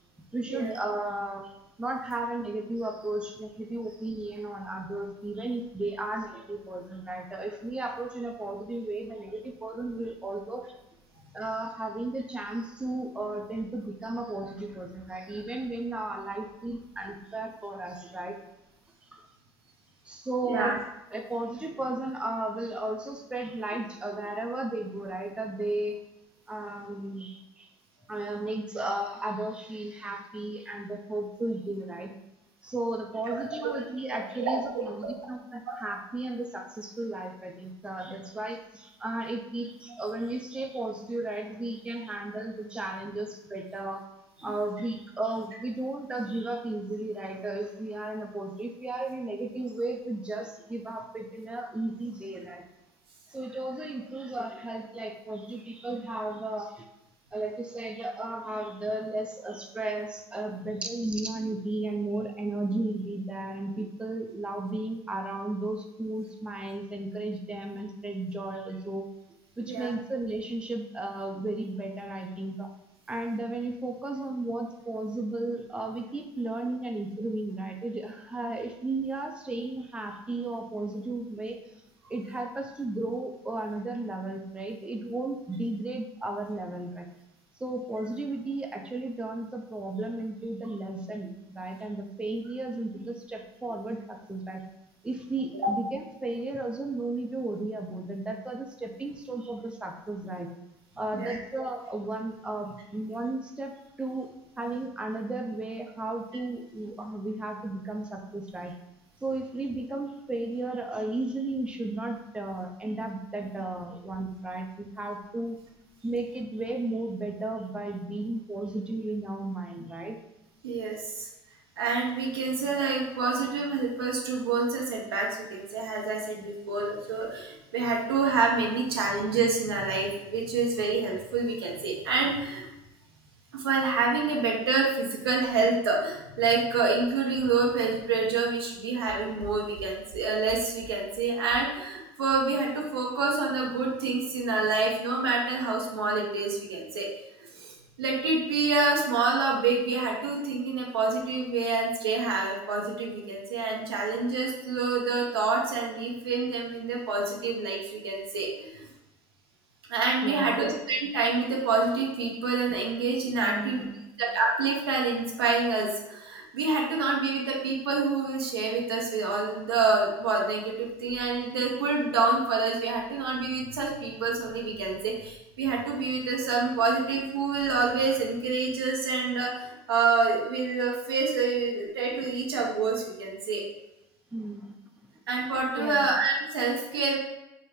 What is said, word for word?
We should Yes. uh, not have a negative approach, negative opinion on others, even if they are negative person, right? Uh, if we approach in a positive way, the negative person will also uh, having the chance to uh, tend to become a positive person, right? Even when uh, life feels unfair for us, right? So Yeah. a positive person uh, will also spread light uh, wherever they go, right? Uh, they um, uh, makes uh, others feel happy and the hopeful too, right? So the positivity actually is a foundation of a happy and the successful life. I think uh, that's why uh, it keeps uh, when we stay positive, right? We can handle the challenges better. Uh, we uh, we don't uh, give up easily, right? Uh, if we are in a positive, if we are in a negative way, we just give up it in a easy way, right? So it also improves our health. Like positive people have uh, uh, like you said, uh, have the less uh, stress, uh, better immunity, and more energy will be there. And people love being around those who smiles, encourage them, and spread joy also, which Yeah. makes the relationship uh, very better, I think. And uh, when we focus on what's possible, uh, we keep learning and improving, right? It, uh, if we are staying happy or positive way, it helps us to grow uh, another level, right? It won't degrade our level, right? So positivity actually turns the problem into the lesson, right? And the failures into the step forward success, right? If we become failure, also no need to worry about that. That's are the stepping stones of the success, right? Uh, that's Yeah. the one uh, one step to having another way how to uh, we have to become success, right? So if we become failure uh, easily, we should not uh, end up that uh, one, right? We have to make it way more better by being positive in our mind, right? Yes, and we can say like positive help us to go on some setbacks. We can say, as I said before, so we had to have many challenges in our life, which is very helpful. We can say, and for having a better physical health, uh, like uh, including lower blood pressure, we should be having more. We can say uh, less. We can say, and for we have to focus on the good things in our life, no matter how small it is. We can say, let it be a small or big, we have to think in a positive way and stay have positive, we can say, and challenges through the thoughts and reframe them in the positive light, we can say. And we had Yeah. to spend time with the positive people and engage in activities Mm. that uplift and inspire us. We had to not be with the people who will share with us with all the what negative thing and they put it down for us. We had to not be with such people only, we can say. We had to be with some positive who will always encourage us and uh, uh, will uh, face uh, try to reach our goals, we can say. Mm. And whatever Yeah. and self care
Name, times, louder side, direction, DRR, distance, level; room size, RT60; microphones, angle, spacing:
voice 1, 0.3-1.5 1.8-10.6 11.3-18.4 19.1-19.2 20.0-20.7 21.1-26.0 26.5-27.7 28.1-32.1 32.6-44.0 44.4-52.6 53.3-56.9 57.3-69.1 69.6-72.7 73.1-81.6 82.1-87.1 87.6-94.6 95.0-100.5 101.0-104.3 104.6-108.8 109.2-115.6 116.0-120.2 160.2-160.7 163.4-164.1 184.3-184.8 185.8-186.1, right 2 dB, 10° right, 3 dB, 0.5 m, -34 dB
voice 2, 20.4-20.8 33.6-33.7 34.4-34.6 69.7-69.9 95.6-95.7 101.1-101.4 120.6-121.3 121.8-132.7 133.5-147.1 147.5-158.9 159.9-163.9 164.2-183.6 185.3-187.2, right 4 dB, 85° right, 0 dB, 0.6 m, -27 dB
3.8 x 2.1 x 3.1 m, 0.92 s
hypercardioid pair, 65°, 13 cm